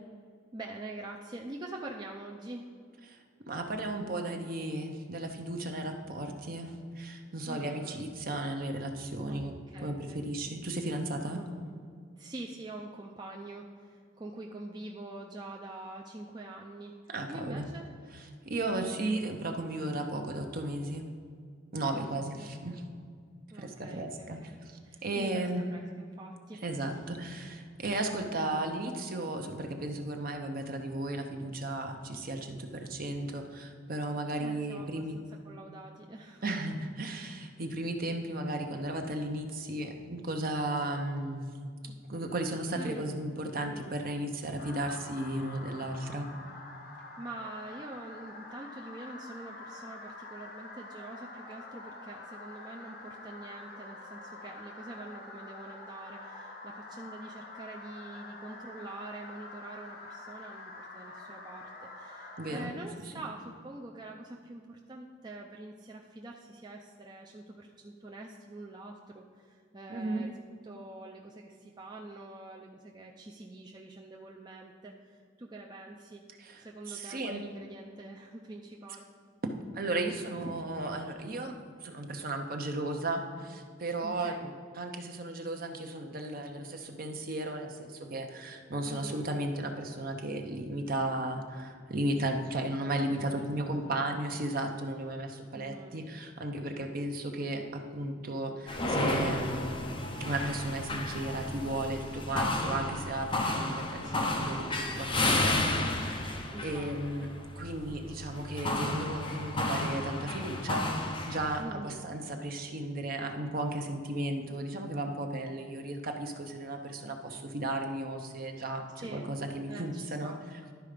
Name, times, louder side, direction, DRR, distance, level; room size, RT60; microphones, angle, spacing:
voice 1, 0.5-2.7 7.4-8.0 9.3-10.2 11.3-11.8 12.2-16.9 17.3-17.9 21.9-22.8 23.5-24.6 24.8-26.6 34.4-36.4 42.7-43.1 43.6-44.0 47.2-70.3 70.6-76.2 76.6-79.0 84.0-84.4 88.8-89.3 93.1-94.0 95.5-96.0 104.0-104.4 106.5-107.2 111.6-112.1 119.0-119.3 119.7-120.4, right 2 dB, 20° right, 0 dB, 0.5 m, -45 dB
voice 2, 3.5-9.6 9.8-11.4 17.1-17.7 18.4-21.1 21.7-22.8 23.5-25.7 26.6-35.2 36.4-41.5 41.8-46.3 62.4-62.7 69.9-70.3 76.4-77.4 79.7-107.3 107.6-120.3, right 1 dB, 45° right, 4 dB, 0.8 m, -35 dB
sound 1, 44.6-62.6, left 2 dB, 50° left, 1.2 m, -46 dB
sound 2, 98.7-111.6, left 1 dB, 25° left, 0.8 m, -32 dB
11.5 x 4.7 x 5.0 m, 2.1 s
head